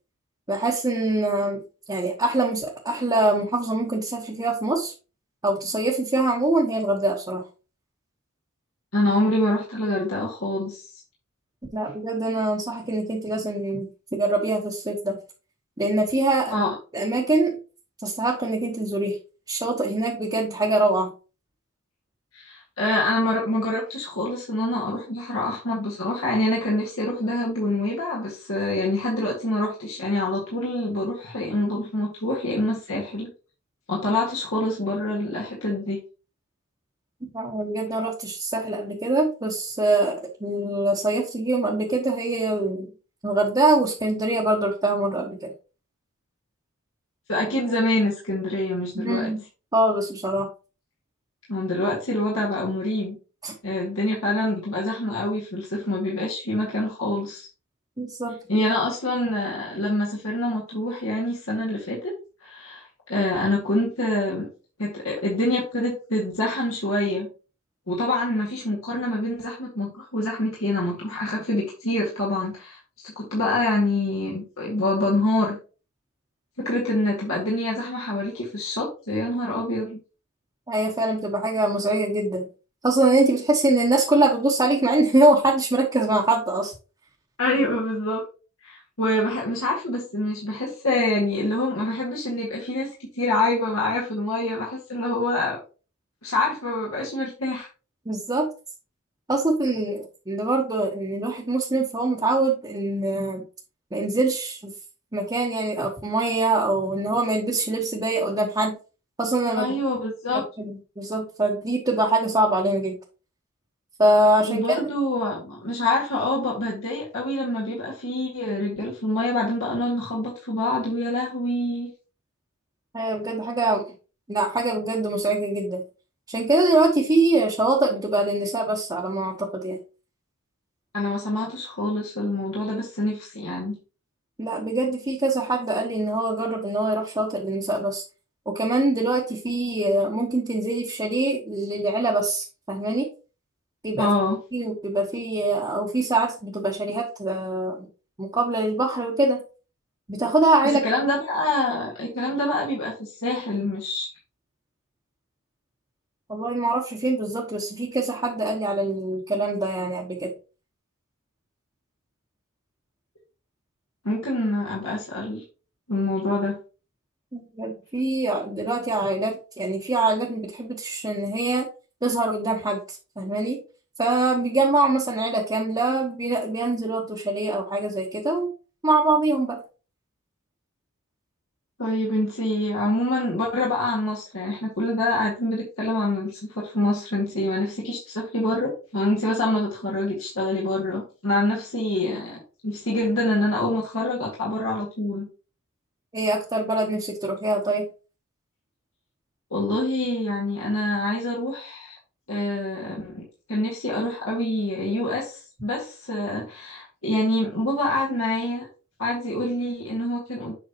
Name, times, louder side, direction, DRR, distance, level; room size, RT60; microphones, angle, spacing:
voice 1, 0.5-1.6 1.9-4.9 5.4-7.4 11.7-15.2 15.8-16.7 16.9-17.6 18.0-19.2 19.5-21.1 37.3-42.9 43.2-45.5 48.9-49.4 49.7-50.5 53.4-53.5 58.0-58.6 80.7-82.5 82.8-86.7 98.0-98.5 99.3-103.4 103.9-104.7 105.1-108.7 109.2-109.7 110.6-112.9 114.0-114.8 122.9-123.8 124.3-125.8 126.3-129.8 134.4-138.0 138.5-143.1 143.8-144.1 144.5-147.9 148.2-149.4 150.1-150.8 156.3-160.3 167.3-171.7 172.0-173.6 174.0-178.5 178.8-179.6 196.1-197.8, right 2 dB, 20° right, -3 dB, 1.1 m, -23 dB
voice 2, 8.9-10.9 16.5-16.7 22.3-33.3 33.9-36.0 47.3-49.3 51.5-53.1 53.6-57.5 58.5-62.1 62.4-64.5 64.8-67.3 67.9-75.6 76.6-80.0 87.4-88.2 88.6-95.6 96.2-97.7 109.6-110.4 114.5-121.9 130.9-133.8 144.0-144.4 150.7-154.1 164.0-165.4 165.9-166.6 181.8-195.3 199.5-202.0 202.3-208.7 209.0-210.5, left 1 dB, 70° left, -3 dB, 2.0 m, -26 dB
7.8 x 5.5 x 3.0 m, 0.34 s
head